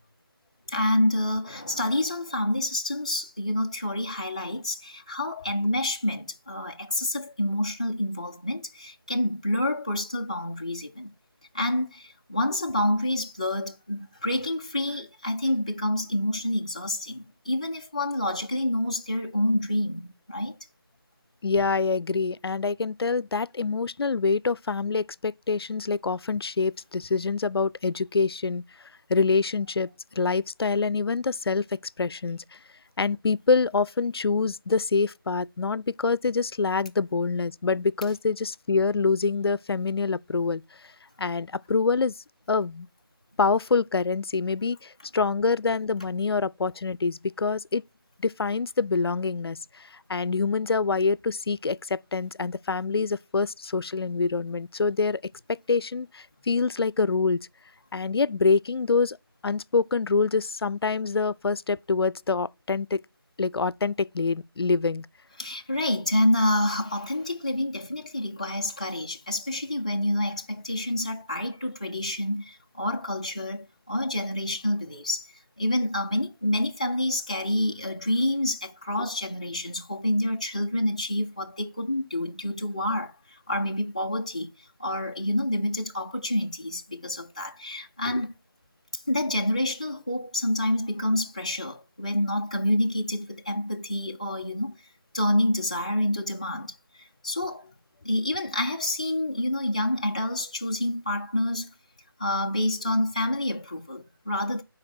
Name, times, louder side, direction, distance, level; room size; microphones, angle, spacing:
voice 1, 0.7-11.1 11.5-20.5 65.4-75.3 75.6-84.5 84.8-88.3 88.9-94.8 95.1-96.7 97.2-97.7 98.0-101.7 102.2-104.6, left 1 dB, 15° left, 0.4 m, -28 dB
voice 2, 21.4-28.6 29.1-29.9 30.2-32.6 33.0-40.6 41.2-42.1 42.5-42.9 43.4-47.8 48.2-55.2 55.7-57.5 57.9-59.2 59.4-63.0 63.4-65.1, left 4 dB, 85° left, 0.4 m, -26 dB
9.8 x 4.1 x 4.2 m
figure-of-eight pair, 170°, 12 cm